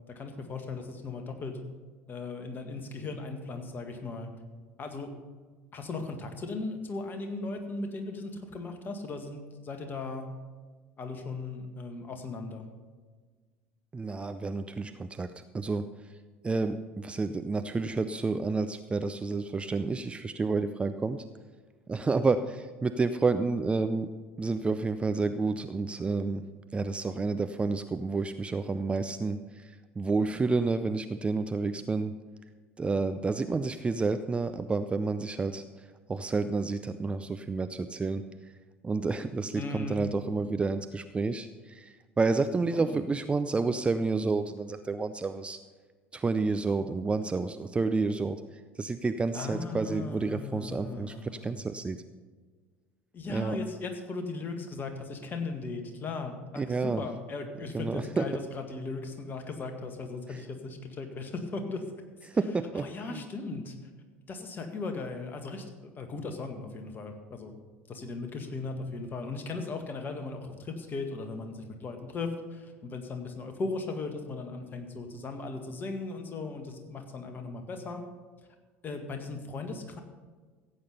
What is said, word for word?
Da kann ich mir vorstellen, dass es sich nochmal doppelt äh, in dein, ins Gehirn einpflanzt, sage ich mal. Also, hast du noch Kontakt zu, den, zu einigen Leuten, mit denen du diesen Trip gemacht hast? Oder sind, seid ihr da alle schon ähm, auseinander? Na, wir haben natürlich Kontakt. Also, ähm, was heißt, natürlich hört es so an, als wäre das so selbstverständlich. Ich verstehe, woher die Frage kommt. Aber mit den Freunden ähm, sind wir auf jeden Fall sehr gut. Und ähm, ja, das ist auch eine der Freundesgruppen, wo ich mich auch am meisten wohlfühle, ne, wenn ich mit denen unterwegs bin. Da, da sieht man sich viel seltener, aber wenn man sich halt auch seltener sieht, hat man auch so viel mehr zu erzählen. Und äh, das Lied kommt dann halt auch immer wieder ins Gespräch. Weil er sagt im Lied auch wirklich, once I was seven years old. Und dann sagt er, once I was twenty years old und once I was thirty years old. Das Lied geht die ganze Zeit quasi, wo die Ah. Refrains so anfangen. Vielleicht kennst du das Lied. Ja, Ja, jetzt, jetzt, wo du die Lyrics gesagt hast, ich kenne den Lied, klar. Ach, ja, super. Ja, ich finde genau. es geil, dass du gerade die Lyrics nachgesagt hast, weil sonst hätte ich jetzt nicht gecheckt, welcher Song das ist. Aber ja, stimmt. Das ist ja übergeil. Also richtig, äh, guter Song auf jeden Fall. Also, dass sie den mitgeschrieben hat, auf jeden Fall. Und ich kenne es auch generell, wenn man auch auf Trips geht oder wenn man sich mit Leuten trifft und wenn es dann ein bisschen euphorischer wird, dass man dann anfängt, so zusammen alle zu singen und so und das macht es dann einfach nochmal besser. Äh, bei diesem Freundeskreis.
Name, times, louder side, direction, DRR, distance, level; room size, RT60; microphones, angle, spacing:
voice 1, 0.2-1.5 2.1-4.3 4.8-5.1 5.7-10.3 11.0-12.7 39.5-40.0 42.7-43.0 49.3-51.5 53.1-61.8 62.8-63.8 64.3-67.5 67.9-78.0 78.8-80.0, left 3 dB, 30° left, 5 dB, 1.9 m, -37 dB
voice 2, 13.9-16.1 16.4-21.2 21.9-24.1 24.4-26.4 26.7-32.1 32.8-38.2 38.8-45.6 46.1-52.0 53.3-53.6 56.6-57.0 57.7-58.3 60.3-60.4 62.3-63.2, right 3 dB, 15° right, 10 dB, 0.5 m, -30 dB
15.5 x 8.5 x 5.5 m, 1.4 s
figure-of-eight pair, 65°, 6 cm